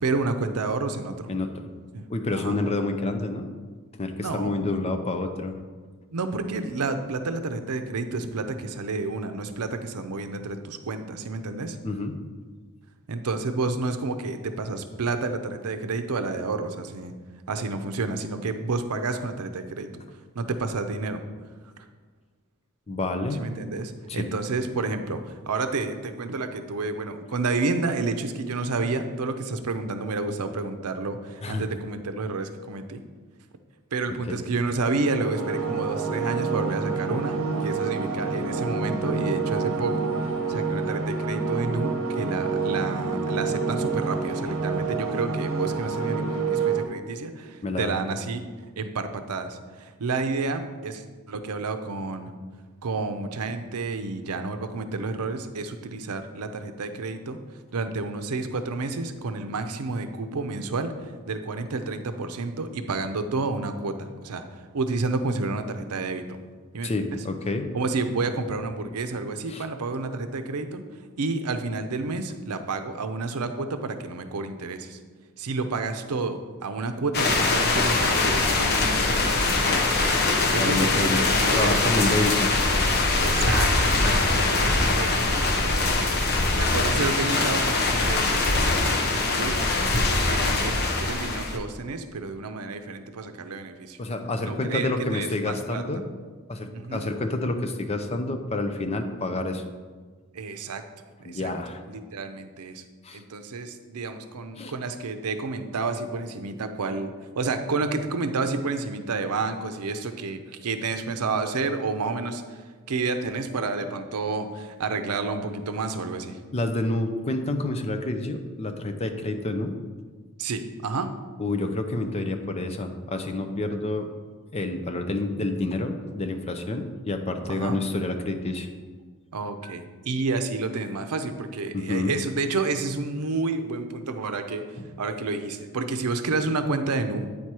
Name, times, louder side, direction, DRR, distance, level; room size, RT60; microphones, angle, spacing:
voice 1, 0.0-1.3 1.9-2.0 2.3-2.6 4.2-4.8 6.1-11.8 13.1-17.1 17.5-19.9 20.3-21.2 21.8-21.9 23.3-33.0 33.9-48.4 48.8-52.3 52.8-57.4 57.7-66.4 66.7-66.9 67.7-70.8 71.2-75.0 75.4-80.1 80.5-82.4 83.2-86.1 86.4-89.6 89.9-94.0 94.4-95.8 96.7-97.1 100.3-100.8 101.2-101.5 101.9-102.8 103.1-112.6 112.9-116.4 120.4-121.1 127.5-127.8 129.3-137.4, right 3 dB, 90° right, 9 dB, 0.6 m, -30 dB
voice 2, 1.3-1.7 2.1-3.5 4.0-5.6 11.8-12.2 22.9-23.4 24.1-24.3 31.4-31.6 34.3-34.4 47.6-48.0 66.8-67.7 69.5-69.6 80.6-81.2 81.5-82.5 94.0-96.1 96.5-99.6 101.2-101.8 103.0-103.2 104.6-104.7 116.5-119.7 121.4-124.1 124.5-128.7 129.6-129.7 131.7-132.2 134.8-134.9, left 2 dB, 30° left, 6 dB, 0.5 m, -28 dB
sound 1, 34.9-46.8, right 4 dB, 65° right, 1.0 m, -28 dB
sound 2, 77.1-91.6, left 3 dB, 45° left, 0.9 m, -22 dB
8.5 x 4.4 x 4.7 m, 1.5 s
head